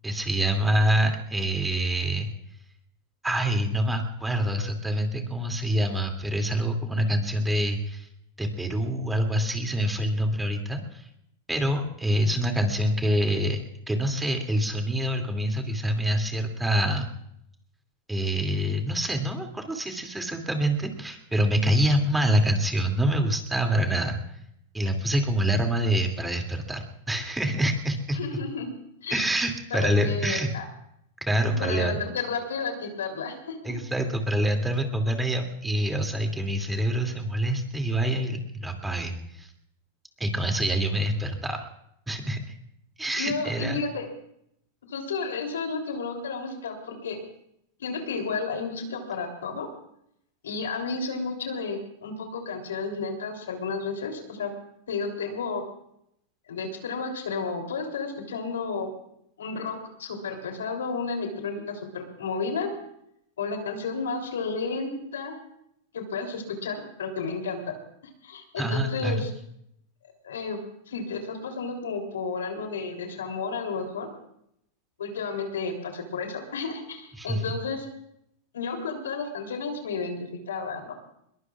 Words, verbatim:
que se llama... eh, ay, no me acuerdo exactamente cómo se llama, pero es algo como una canción de, de Perú, algo así, se me fue el nombre ahorita. Pero eh, es una canción que, que no sé, el sonido, el comienzo quizá me da cierta eh, no sé, no me acuerdo si es eso exactamente, pero me caía mal la canción, no me gustaba para nada. Y la puse como alarma de, para despertar. Para Para le- que, claro, para para levantar. levantarte rápido a quitarla. Exacto, para levantarme con ganas y, y, o sea, y que mi cerebro se moleste y vaya y, y lo apague. Y con eso ya yo me despertaba. No, y Era, fíjate, justo eso es lo que provoca la música, porque siento que igual hay música para todo. Y a mí soy mucho de un poco canciones lentas algunas veces. O sea, te digo, tengo de extremo a extremo. Puedo estar escuchando un rock súper pesado, una electrónica súper movida, o la canción más lenta que puedas escuchar, pero que me encanta. ah, claro. Entonces, eh, si te estás pasando como por algo de desamor, a lo mejor, últimamente pasé por eso. Entonces, yo con todas las canciones me identificaba, ¿no?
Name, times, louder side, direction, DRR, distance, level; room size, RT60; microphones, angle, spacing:
voice 1, 0.0-2.3 3.2-8.1 8.4-11.1 11.5-13.6 13.9-17.1 18.1-24.2 24.7-28.2 29.1-30.5 31.3-32.0 33.6-39.5 40.2-41.7 42.1-42.5 43.0-43.8 68.6-69.3 77.2-77.4, equal, 10° right, 3 dB, 2.6 m, -26 dB
voice 2, 28.1-28.7 29.0-29.2 29.7-30.7 31.5-33.7 43.1-44.1 44.9-47.2 47.8-49.7 50.4-54.5 54.9-55.6 56.5-58.9 59.4-62.7 63.4-65.3 65.9-67.6 68.2-69.3 70.2-70.6 70.9-74.1 75.0-77.9 78.5-80.9, left 4 dB, 80° left, 3 dB, 3.2 m, -32 dB
22.5 x 22.0 x 2.4 m, 0.76 s
hypercardioid pair, 100°, 0 cm